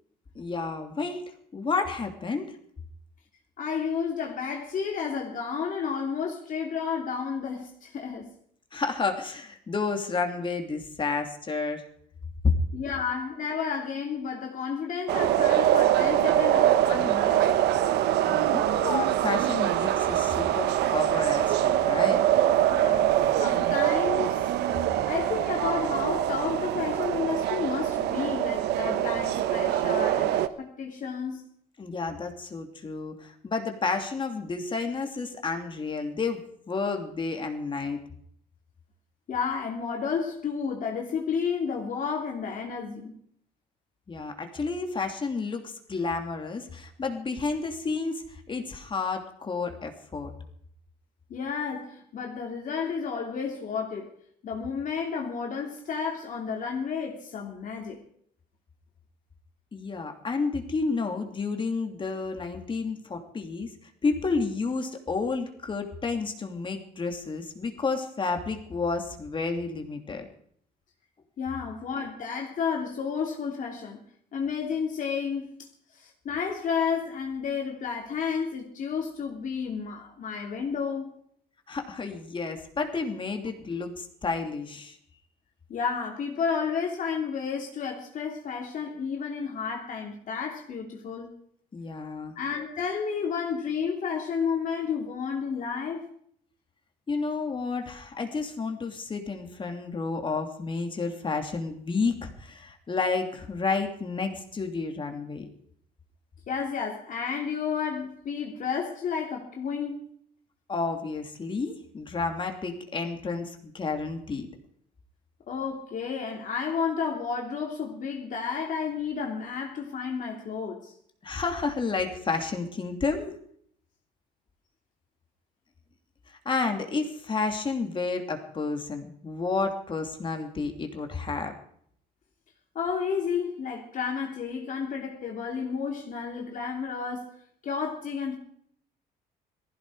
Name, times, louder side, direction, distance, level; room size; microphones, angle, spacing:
voice 1, 0.3-1.2 1.5-2.6 8.7-11.8 12.4-12.5 18.1-22.2 31.8-38.0 44.1-50.3 59.7-63.7 64.0-70.3 81.7-85.0 91.7-92.4 97.1-105.5 110.7-114.5 121.2-123.3 126.4-131.6, left 4 dB, 30° left, 2.8 m, -31 dB
voice 2, 3.6-8.3 12.7-17.5 22.7-23.1 23.4-24.4 25.1-31.4 39.3-43.2 51.3-54.1 54.4-58.0 71.4-74.0 74.3-75.6 76.0-81.1 85.7-91.3 92.4-96.0 106.5-110.1 115.5-120.9 132.7-137.3 137.6-138.4, left 6 dB, 50° left, 3.1 m, -31 dB
sound 1, 15.1-30.5, right 12 dB, 80° right, 1.0 m, -24 dB
18.5 x 15.5 x 4.9 m
cardioid pair, 110°, 17 cm